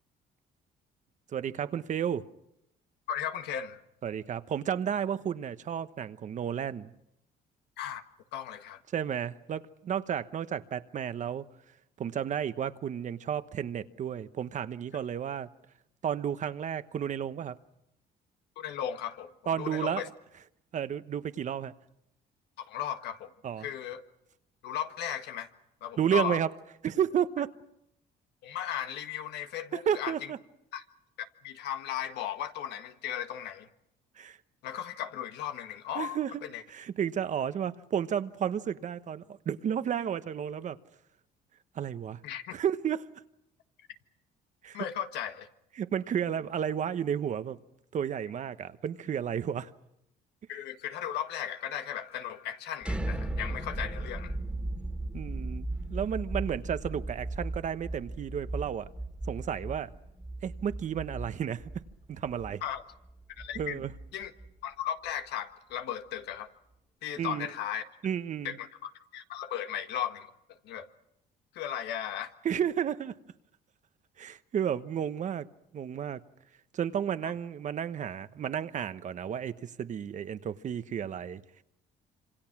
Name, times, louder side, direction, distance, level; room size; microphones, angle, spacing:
voice 1, 1.3-2.2 4.0-6.9 8.9-11.5 12.0-15.5 16.0-17.6 19.5-20.0 20.7-21.7 23.4-23.7 26.0-26.5 26.8-27.5 29.7-30.4 34.2-34.4 35.9-36.4 36.7-40.8 41.7-42.2 42.5-43.1 44.6-44.8 45.8-47.6 47.9-49.7 55.1-58.8 59.3-59.9 60.4-61.8 62.1-62.6 63.5-63.9 67.2-67.5 68.0-68.6 72.4-73.1 74.2-75.5 75.7-76.2 76.7-81.4, right 8 dB, 45° right, 1.1 m, -32 dB
voice 2, 3.1-3.8 7.8-8.0 8.3-8.8 18.5-19.3 19.6-20.1 22.6-23.3 23.6-24.0 24.6-25.5 25.8-26.4 28.4-30.3 30.7-30.8 31.2-33.7 34.6-36.6 42.2-42.5 44.7-45.5 50.5-54.4 62.6-62.8 63.4-63.8 64.1-64.3 64.6-66.5 67.0-67.8 68.4-70.3 70.6-70.9 71.5-72.3, left 10 dB, 80° left, 1.7 m, -36 dB
sound 1, 52.8-64.6, right 2 dB, 5° right, 2.3 m, -37 dB
26.5 x 26.5 x 6.1 m
cardioid pair, 110°, 17 cm